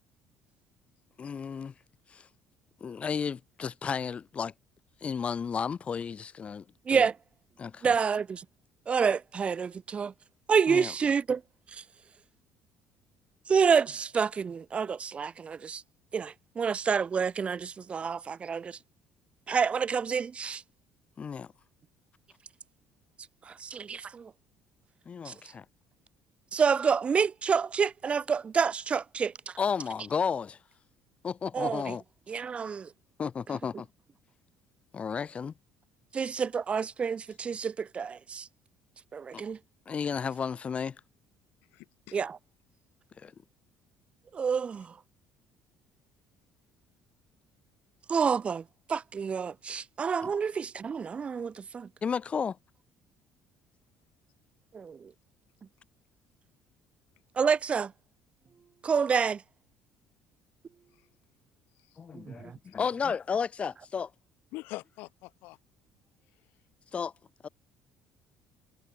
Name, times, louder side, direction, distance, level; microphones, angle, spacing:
voice 1, 1.2-1.7 2.1-2.3 2.8-4.5 5.0-7.1 7.6-7.9 10.7-10.9 21.2-21.5 25.1-25.7 29.6-30.6 31.2-32.0 33.2-33.9 34.9-35.5 39.3-39.4 39.9-41.0 43.2-43.3 50.2-50.3 52.0-52.6 62.0-64.1 66.9-67.1 67.4-67.5, left 6 dB, 40° left, 3.8 m, -33 dB
voice 2, 7.8-8.4 8.9-10.1 10.5-11.4 11.7-11.8 13.5-15.8 16.1-18.8 19.5-20.6 23.4-24.3 25.2-25.3 26.5-29.5 31.5-31.9 32.3-32.9 36.1-38.5 39.1-39.6 42.1-42.4 44.3-44.9 48.1-48.6 48.9-51.9 54.7-55.1 57.4-57.9 58.8-59.4 62.1-62.6, right 6 dB, 35° right, 1.4 m, -28 dB
voice 3, 41.7-42.2 61.8-62.0 62.7-62.8 64.5-65.6, left 21 dB, 80° left, 3.4 m, -44 dB
supercardioid pair, 85°, 3 cm